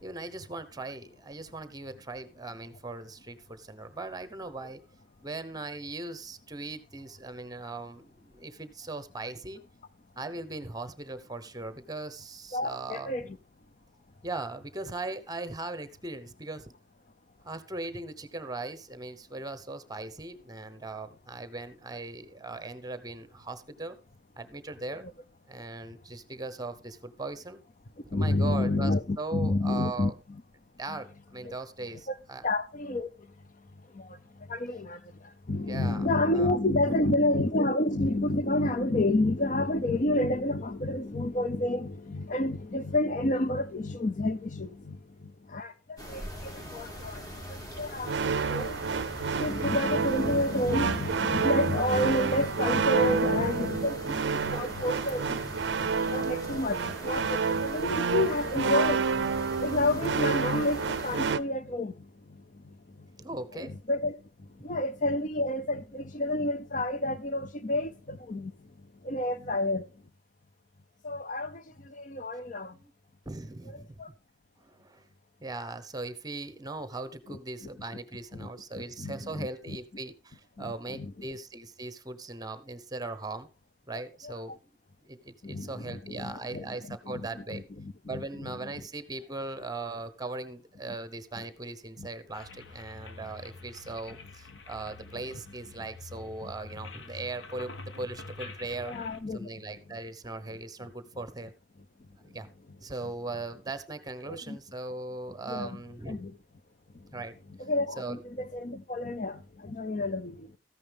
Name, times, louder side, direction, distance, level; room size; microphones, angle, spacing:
voice 1, 0.0-4.8 5.2-9.6 10.2-13.1 14.2-16.7 17.4-24.0 24.4-25.1 25.5-27.6 28.1-30.1 30.8-32.4 34.3-34.4 35.7-36.1 36.3-36.5 36.8-37.0 49.4-49.7 55.7-55.9 63.2-63.7 64.6-64.8 72.7-72.9 73.2-74.0 74.6-75.1 75.4-83.5 83.9-84.6 85.0-87.6 88.1-99.0 99.3-101.5 102.1-102.5 102.8-106.2 107.1-107.3 108.0-108.2, right 2 dB, 20° right, 1.0 m, -39 dB
voice 2, 12.5-13.4 28.1-30.1 30.9-31.0 31.4-31.6 32.1-32.2 32.4-33.1 33.9-34.2 34.5-35.0 35.5-47.2 47.8-49.0 49.4-55.6 55.8-61.9 63.5-64.1 64.6-68.5 69.0-69.8 71.0-72.7 74.0-74.1 77.3-77.4 78.3-78.5 78.7-79.8 80.6-81.3 84.2-84.3 85.4-88.7 92.0-92.1 96.4-96.5 98.9-99.5 103.0-103.1 104.3-104.6 105.5-105.8 106.1-106.3 107.6-110.5, left 1 dB, 45° left, 0.7 m, -30 dB
sound 1, 46.0-61.4, equal, 20° left, 2.6 m, -41 dB
sound 2, 48.0-61.4, right 5 dB, 65° right, 0.5 m, -29 dB
sound 3, 92.3-99.2, left 3 dB, 90° left, 1.1 m, -46 dB
14.0 x 9.6 x 3.5 m
head